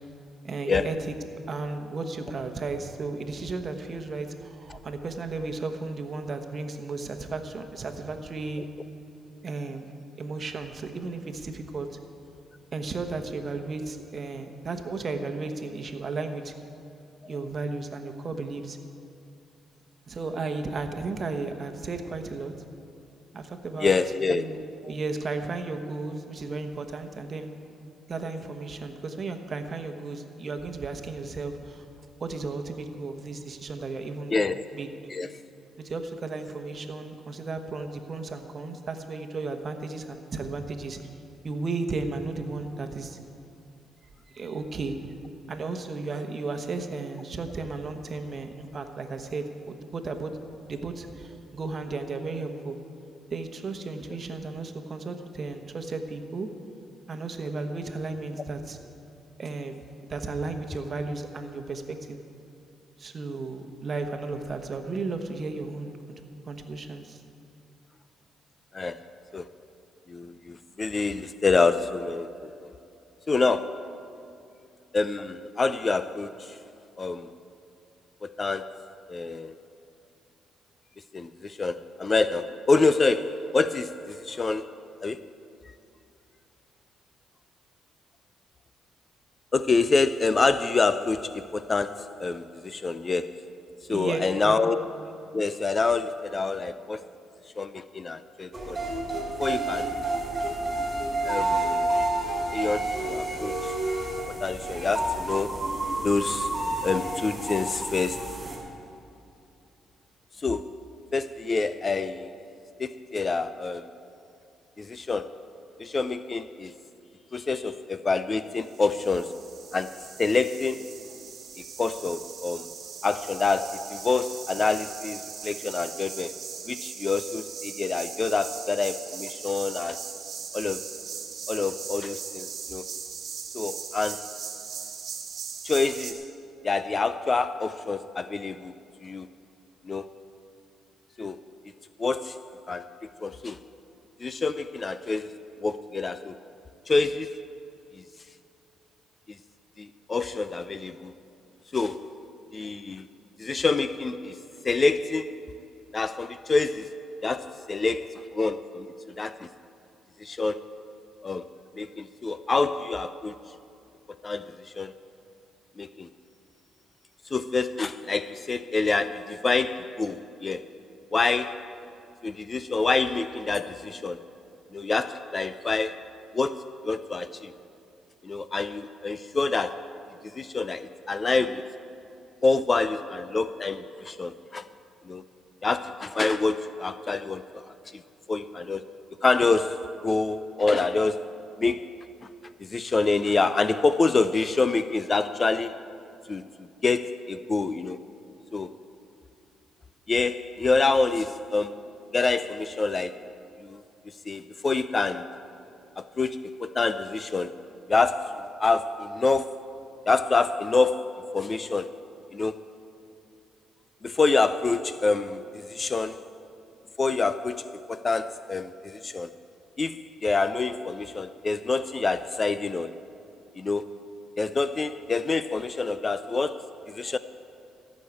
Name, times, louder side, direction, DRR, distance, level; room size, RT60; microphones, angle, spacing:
voice 1, 0.4-1.1 1.5-8.6 9.4-9.9 10.2-11.9 12.7-16.5 17.3-18.8 20.1-22.5 23.3-23.9 24.3-27.5 28.1-31.9 32.2-34.4 34.8-35.1 35.8-41.0 41.4-43.2 44.3-45.0 45.5-50.4 50.7-52.8 53.3-56.5 57.1-58.8 59.4-59.8 60.1-62.2 63.0-66.2 66.5-67.2 93.9-94.7, right 3 dB, 45° right, 6 dB, 1.1 m, -34 dB
voice 2, 23.8-24.4 34.3-34.6 35.1-35.3 68.7-69.0 69.3-69.5 70.1-72.7 73.3-73.9 74.9-76.6 77.0-77.3 78.2-78.8 79.1-79.5 81.1-84.7 85.0-85.3 89.5-93.4 93.9-97.0 97.6-98.8 99.4-100.0 101.2-101.9 102.5-103.7 104.4-105.6 106.0-108.3 110.4-110.8 111.1-112.4 112.8-113.9 114.8-115.4 115.8-116.7 117.3-119.4 119.7-120.9 121.6-122.7 123.0-126.3 126.7-130.0 130.5-130.9 131.5-132.9 133.5-134.4 135.6-136.2 136.6-138.7 139.0-139.3 139.9-140.2 141.2-141.4 142.0-143.6 144.2-146.4 146.9-147.4 147.9-148.0 149.3-149.4 149.8-151.1 151.7-152.2 152.5-153.1 153.4-154.4 154.6-155.5 155.9-156.9 157.2-159.5 160.2-160.7 161.2-161.5 161.8-163.5 164.2-164.9 165.8-166.1 167.3-170.7 171.1-171.7 172.2-174.2 174.7-176.1 176.3-177.5 178.2-179.9 180.3-181.7 182.4-184.7 185.0-185.2 185.6-187.6 187.9-188.0 188.3-188.9 189.2-191.9 192.6-195.8 196.3-196.5 196.8-198.0 198.5-198.8 200.1-203.3 203.6-205.3 206.0-207.5 207.9-209.6 210.1-212.0 212.3-212.6 214.0-216.2 217.0-219.3 219.8-223.0 223.6-224.0 224.4-227.2, left 3 dB, 35° left, 13 dB, 0.4 m, -27 dB
sound 1, 98.5-108.6, right 1 dB, 15° right, 3.0 m, -29 dB
Cicada-Indian Insect Sound, 118.6-136.1, right 6 dB, 60° right, 1.2 m, -39 dB
14.0 x 6.4 x 8.3 m, 2.7 s
cardioid pair, 90°, 0 cm